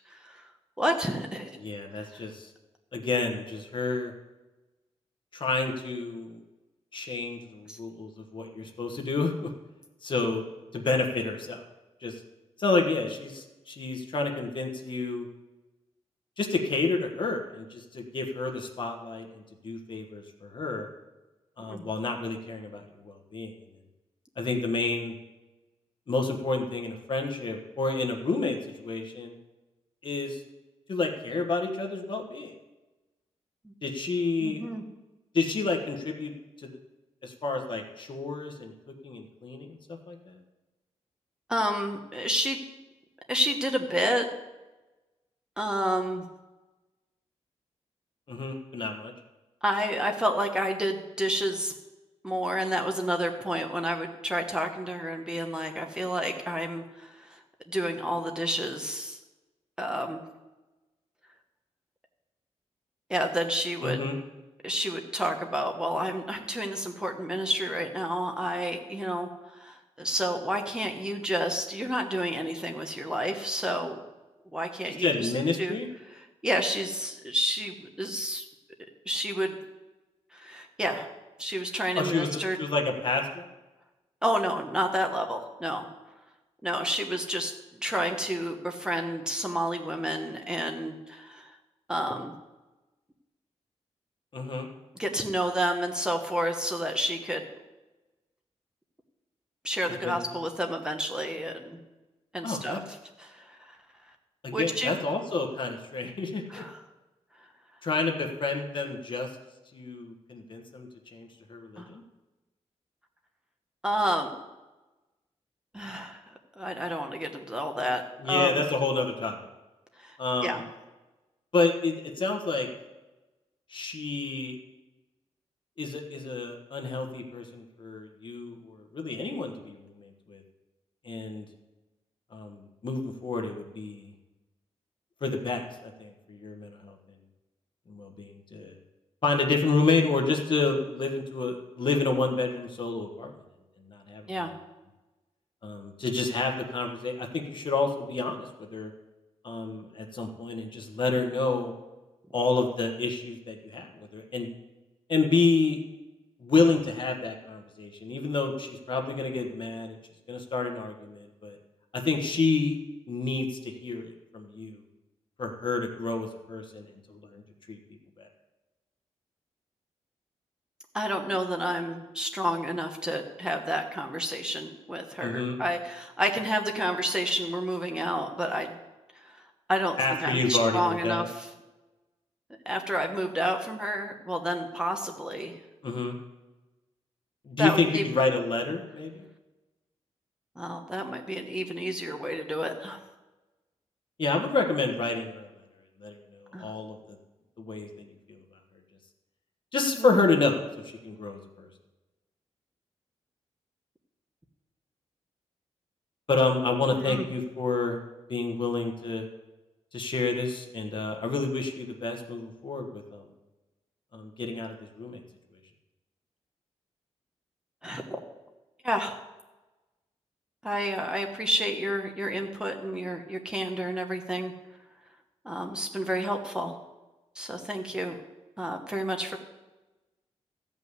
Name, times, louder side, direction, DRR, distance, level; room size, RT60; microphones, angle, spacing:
voice 1, 0.1-0.5 0.8-1.6 2.1-2.2 7.7-7.8 21.6-21.9 33.6-33.7 34.4-34.8 41.5-42.6 43.3-44.3 45.6-46.3 49.6-51.7 52.2-59.2 59.8-60.2 63.1-64.0 64.6-74.0 74.5-75.3 75.6-75.8 76.1-78.4 79.1-79.6 80.3-81.1 81.4-82.6 84.2-85.9 86.6-87.5 87.8-91.6 91.9-92.3 95.0-97.5 99.6-101.8 102.3-103.8 104.5-104.9 106.5-106.8 111.8-111.9 113.8-114.3 115.7-118.6 120.0-120.6 144.3-144.5 170.9-178.7 179.2-179.4 179.7-181.5 182.7-185.6 187.6-188.0 190.6-193.0 196.5-196.7 200.0-200.1 206.9-207.3 217.8-218.2 218.8-219.2 220.6-224.5 225.4-226.7 227.3-228.2 228.6-229.4, equal, 5° right, 3 dB, 1.0 m, -30 dB
voice 2, 1.6-2.5 2.9-4.1 5.3-6.4 6.9-9.5 10.0-10.4 10.7-11.6 12.0-12.2 12.6-15.3 16.4-20.9 21.6-23.5 24.4-25.1 26.1-29.3 30.0-30.4 30.9-32.5 33.8-34.6 35.3-36.3 36.6-36.7 37.2-38.7 39.0-40.3 48.3-49.1 63.8-64.2 75.0-75.9 82.0-83.5 94.3-94.7 100.0-100.2 102.4-102.8 104.4-106.6 107.8-109.3 109.7-112.0 118.2-119.4 120.2-120.6 121.5-122.7 123.7-124.6 125.8-130.4 131.0-131.4 132.3-134.1 135.2-137.0 137.9-138.7 139.2-143.3 143.9-144.3 145.6-148.9 149.4-151.7 152.3-154.5 155.1-155.8 156.4-160.0 160.3-161.6 161.9-162.8 163.1-164.8 165.4-167.4 167.7-167.8 168.2-168.3 175.2-175.6 180.0-181.3 185.8-186.2 187.5-189.2 194.2-195.5 196.0-196.2 196.6-197.0 197.6-198.4 199.7-200.6 201.0-201.7 206.3-208.0 208.3-209.3 209.9-213.2 214.1-215.2, left 3 dB, 45° left, 3 dB, 1.3 m, -29 dB
14.0 x 5.5 x 8.1 m, 1.1 s
wide cardioid pair, 150°, 11 cm